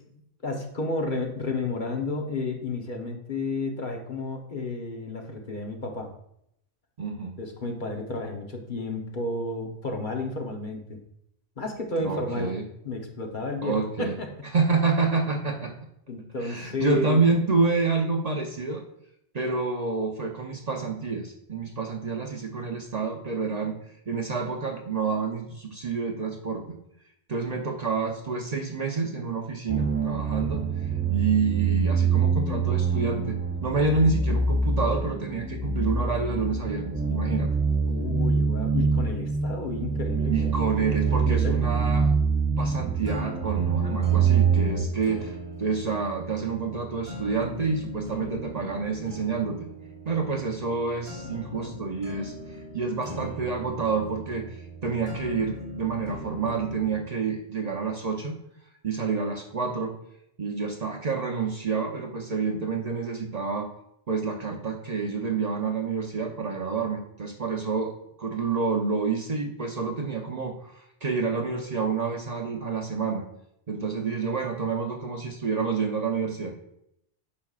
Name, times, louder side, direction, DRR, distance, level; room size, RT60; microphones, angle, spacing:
voice 1, 0.4-6.1 7.4-11.0 11.6-12.5 12.8-14.5 16.1-17.2 37.9-40.5 41.2-41.6 51.2-51.8, left 2 dB, 50° left, 2 dB, 1.1 m, -32 dB
voice 2, 7.0-7.3 12.0-12.6 13.6-14.1 14.5-15.7 16.4-18.8 19.3-23.7 24.1-26.6 27.3-37.5 40.3-42.2 42.6-49.6 50.1-54.5 54.8-58.4 58.8-59.9 60.4-63.7 64.1-67.9 68.2-73.2 73.7-76.5, right 4 dB, 45° right, 2 dB, 0.7 m, -28 dB
epic ambient track, 29.7-44.8, right 5 dB, 15° right, 0.4 m, -25 dB
sound 1, 41.1-57.1, equal, 75° right, 2.9 m, -41 dB
8.6 x 5.9 x 2.4 m, 0.75 s
omnidirectional pair, 1.1 m